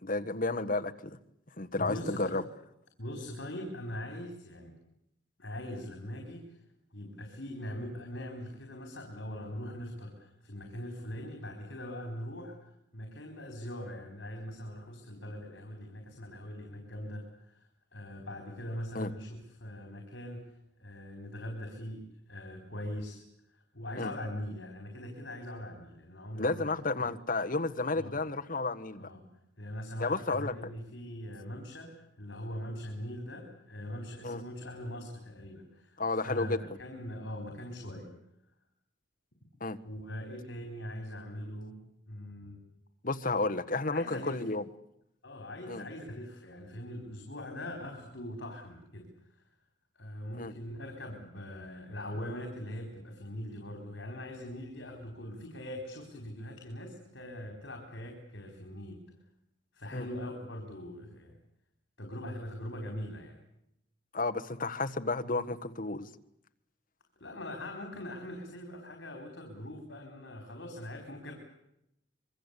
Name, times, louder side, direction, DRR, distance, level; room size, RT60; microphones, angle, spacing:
voice 1, 0.0-1.2 1.6-2.4 18.9-19.1 24.0-24.1 26.4-29.1 30.0-30.7 34.2-34.4 36.0-36.6 39.6-39.8 43.0-44.6 45.7-45.8 50.4-50.5 59.9-60.1 64.1-66.1, left 3 dB, 45° left, 7 dB, 1.4 m, -32 dB
voice 2, 1.8-2.4 3.0-4.8 5.4-6.5 6.9-12.6 12.9-17.6 17.9-20.5 20.8-23.2 23.5-26.7 27.0-27.1 28.0-28.2 29.0-29.2 29.6-38.1 39.8-42.6 43.9-44.4 45.2-49.1 49.4-49.5 49.9-59.0 59.7-61.4 62.0-63.4 67.2-71.3, left 1 dB, 70° left, 4 dB, 4.6 m, -41 dB
26.0 x 23.0 x 8.4 m, 0.79 s
head